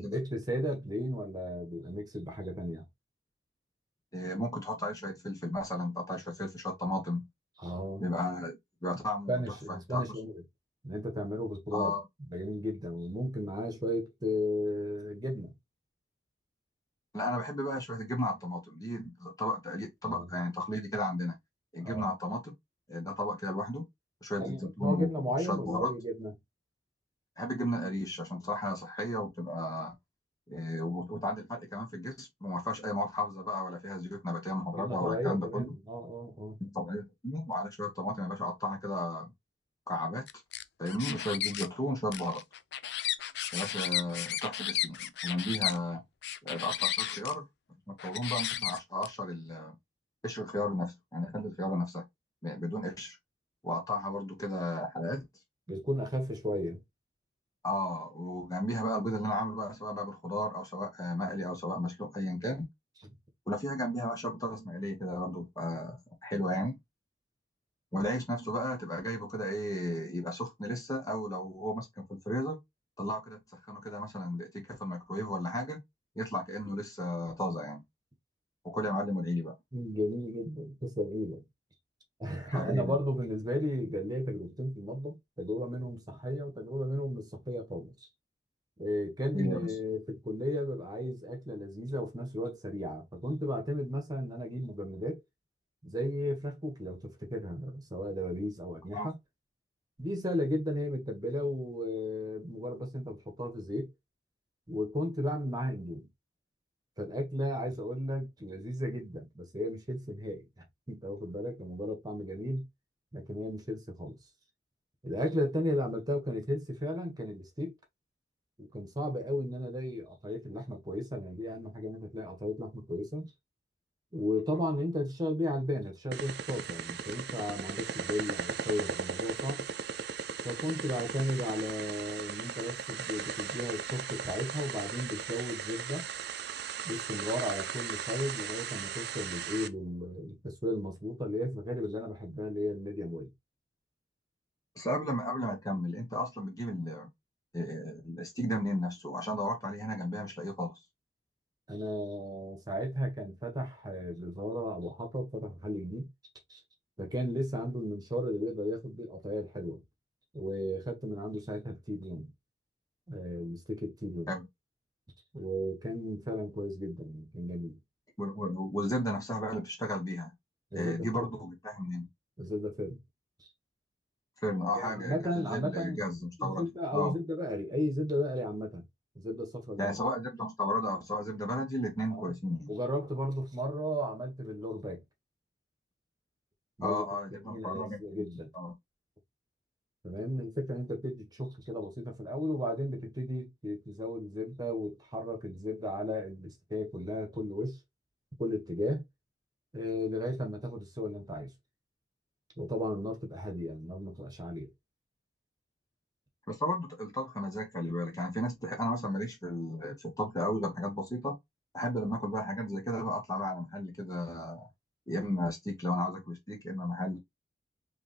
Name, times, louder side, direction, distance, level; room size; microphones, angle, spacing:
voice 1, 0.0-2.8 7.6-8.1 9.3-10.4 10.8-11.9 12.3-15.5 20.0-20.3 21.8-22.1 24.4-26.3 34.7-36.6 55.7-56.8 63.0-63.1 79.7-81.5 82.2-87.9 88.8-95.2 95.8-99.1 100.0-103.9 104.7-106.1 107.0-110.5 110.9-112.7 113.1-114.2 115.0-117.8 118.6-123.3 124.1-129.7 130.4-136.1 136.8-143.3 151.7-156.1 156.5-156.6 157.0-159.8 160.3-162.3 163.1-164.4 165.3-167.8 170.7-171.3 172.4-173.0 173.4-173.5 174.7-176.0 176.4-178.8 179.1-180.0 182.1-182.3 182.7-185.0 186.8-187.0 187.3-188.5 190.0-197.8 198.4-199.0 199.7-201.5 202.6-204.7, equal, 25° right, 1.6 m, -35 dB
voice 2, 4.1-7.2 8.0-9.4 9.7-10.0 11.7-12.0 17.1-21.3 21.7-22.5 22.9-23.8 24.2-25.9 27.4-30.0 30.5-35.7 36.6-39.3 39.9-40.3 40.8-42.4 43.5-46.0 46.4-47.4 47.9-49.8 50.2-52.1 52.4-53.2 53.6-55.2 57.6-62.6 63.5-66.8 67.9-72.6 73.0-75.8 76.2-77.8 78.6-79.5 82.5-83.0 89.3-89.7 98.9-99.1 144.8-147.1 147.5-150.7 164.3-164.5 168.2-170.3 170.7-172.1 174.4-177.2 179.8-182.7 186.8-188.7 206.5-211.4 211.7-214.7 215.1-217.2, left 1 dB, 20° left, 1.0 m, -34 dB
sound 1, 40.3-41.7 42.1-45.8 46.2-47.3 48.0-49.1, left 12 dB, 70° left, 0.5 m, -33 dB
sound 2, 126.1-139.7, right 7 dB, 65° right, 0.5 m, -37 dB
5.0 x 3.2 x 3.2 m
head